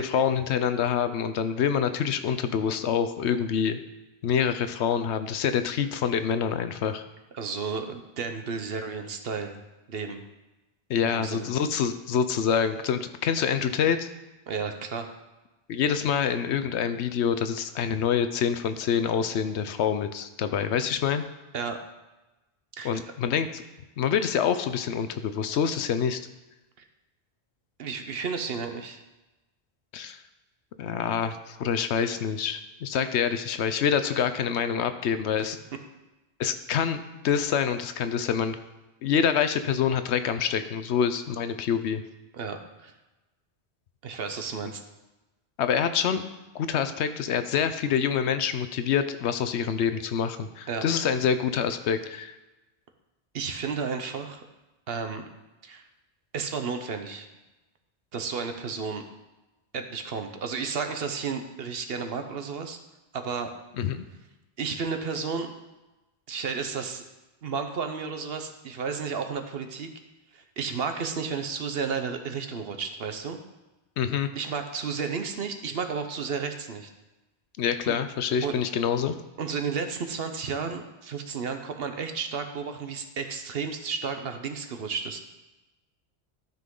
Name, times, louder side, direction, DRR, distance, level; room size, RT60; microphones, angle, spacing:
voice 1, 0.0-3.8 4.2-7.0 10.9-14.1 15.7-21.2 22.8-23.6 24.0-26.2 29.9-30.2 30.8-35.6 36.4-38.6 39.0-42.0 45.6-46.2 46.5-52.3 63.8-64.0 74.0-74.3 77.6-79.1, left 7 dB, 80° left, 10 dB, 0.9 m, -26 dB
voice 2, 7.3-9.6 9.9-10.2 11.0-11.5 14.5-15.1 21.5-21.8 22.8-23.0 27.8-29.0 42.3-42.9 44.0-44.8 50.7-50.9 53.3-54.4 54.9-55.3 55.6-55.8 56.3-57.3 58.1-59.0 59.7-62.8 63.1-63.5 64.6-65.5 66.3-67.0 67.4-69.9 70.3-73.4 74.3-76.9 77.9-78.0 78.4-78.5 79.4-85.2, right 5 dB, 60° right, 6 dB, 1.0 m, -32 dB
12.5 x 5.9 x 3.8 m, 1.1 s
omnidirectional pair, 1.1 m